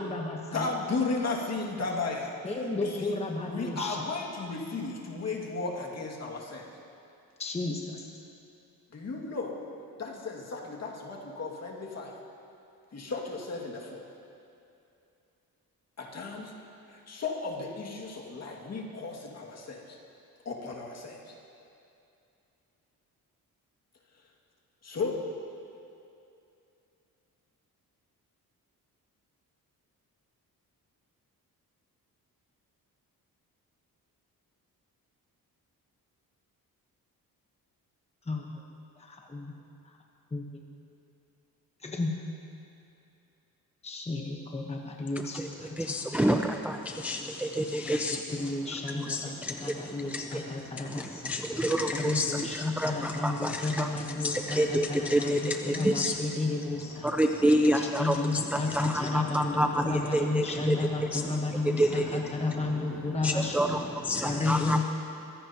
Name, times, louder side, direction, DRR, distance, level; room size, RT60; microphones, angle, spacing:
voice 1, 0.0-0.7 2.4-4.1 7.4-8.0 38.3-38.6 39.0-39.5 40.3-40.5 41.8-42.2 43.8-46.1 47.0-47.5 47.8-51.6 51.9-57.1 57.7-63.8 64.2-64.8, left 3 dB, 15° left, 0 dB, 1.1 m, -32 dB
voice 2, 0.5-2.4 2.8-3.2 3.5-6.7 8.9-9.5 10.0-12.2 12.9-14.0 16.0-16.5 16.9-20.0 20.5-21.3 24.8-25.1, left 3 dB, 45° left, -2 dB, 2.2 m, -34 dB
voice 3, 45.8-48.4 49.0-50.4 50.8-53.9 54.2-56.1 57.0-61.3 61.6-62.3 63.2-64.8, equal, 5° right, 4 dB, 0.4 m, -28 dB
23.5 x 16.0 x 2.9 m, 2.7 s
wide cardioid pair, 135°, 37 cm